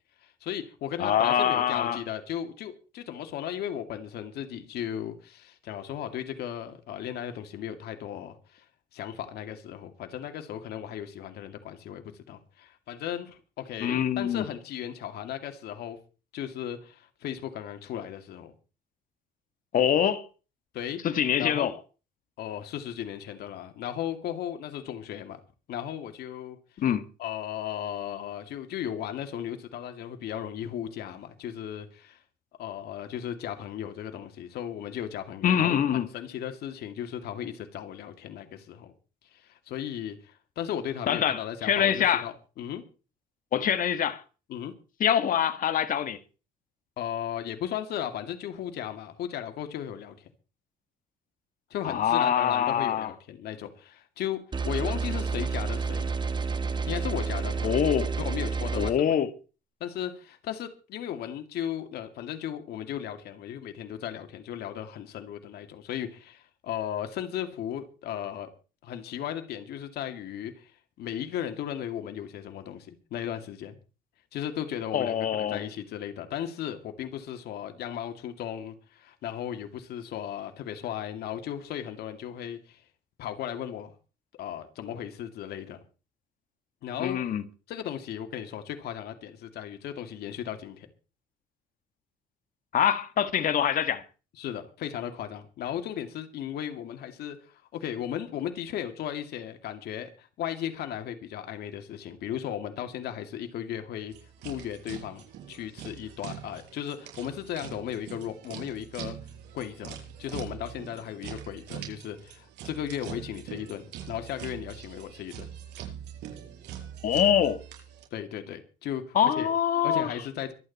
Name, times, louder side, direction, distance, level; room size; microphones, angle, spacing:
voice 1, 0.2-8.6 8.9-16.0 16.3-18.5 20.7-21.7 22.4-25.4 25.7-26.6 27.2-32.2 32.6-38.9 39.3-42.8 44.5-44.7 47.0-50.3 51.7-54.4 54.6-56.1 56.9-57.7 58.2-59.1 59.8-68.5 68.8-70.7 71.0-73.8 74.3-82.8 83.2-83.9 84.4-85.8 86.8-87.2 87.7-90.9 94.4-104.1 104.4-109.2 109.5-115.5 118.1-119.5 119.8-120.5, left 10 dB, 70° left, 2.4 m, -36 dB
voice 2, 1.0-2.0 13.8-14.4 19.7-20.3 21.0-21.7 26.8-27.1 35.4-36.1 41.1-42.3 43.5-44.2 45.0-46.2 51.8-53.1 57.6-58.1 58.7-59.3 74.9-75.6 87.0-87.4 92.7-94.0 117.0-117.6 119.1-120.1, left 9 dB, 55° left, 1.8 m, -24 dB
sound 1, 54.5-58.9, right 4 dB, 25° right, 1.7 m, -30 dB
sound 2, 104.1-118.0, right 10 dB, 85° right, 7.0 m, -43 dB
24.5 x 9.2 x 4.2 m
cardioid pair, 110°, 17 cm